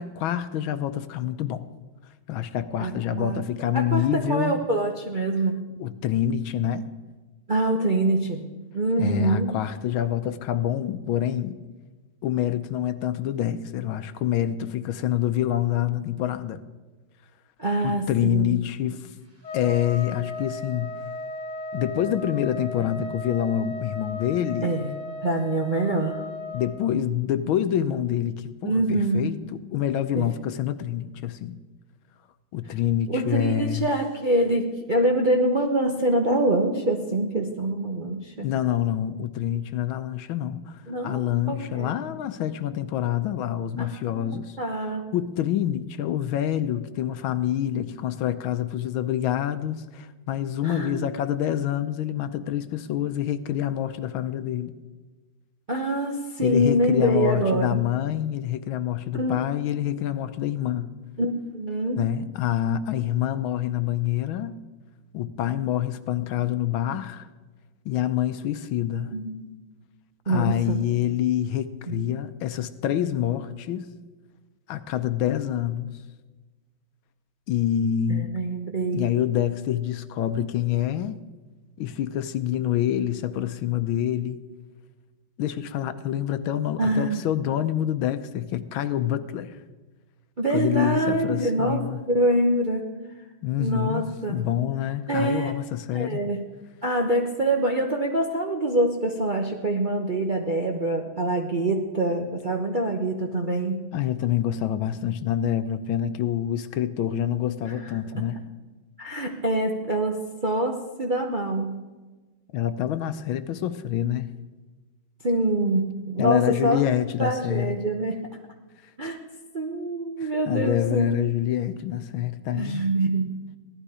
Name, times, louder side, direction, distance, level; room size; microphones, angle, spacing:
voice 1, 0.0-1.6 2.3-4.6 5.8-6.9 9.0-11.6 12.2-16.6 17.8-19.0 19.5-20.9 21.7-24.8 26.5-31.6 32.5-33.9 38.4-54.7 56.4-60.9 62.0-64.6 65.1-67.3 67.8-69.1 70.3-73.9 74.7-75.9 77.5-78.3 78.9-81.2 81.8-84.4 85.4-89.6 90.5-92.0 93.4-96.2 103.9-108.4 112.5-114.3 116.2-117.8 119.0-119.1 120.2-122.8, left 11 dB, 75° left, 1.4 m, -26 dB
voice 2, 2.8-3.4 3.7-5.7 7.5-8.4 8.7-9.5 17.6-18.6 24.6-24.9 25.2-26.2 28.6-29.3 30.2-30.3 33.1-38.5 40.9-41.9 43.8-45.0 50.6-51.0 55.7-57.8 59.1-59.4 61.2-62.0 69.1-69.5 70.3-70.8 71.9-72.0 78.1-79.0 86.8-87.2 90.4-91.8 92.1-92.9 93.6-94.4 95.1-95.5 95.9-96.5 96.8-103.9 108.2-108.3 109.0-111.8 115.2-116.8 117.2-118.2 119.0-119.2 119.5-121.2 122.5-123.3, right 1 dB, 40° right, 0.7 m, -25 dB
Trumpet, 19.4-26.8, left 2 dB, 5° right, 2.2 m, -36 dB
16.5 x 12.0 x 4.9 m
omnidirectional pair, 2.3 m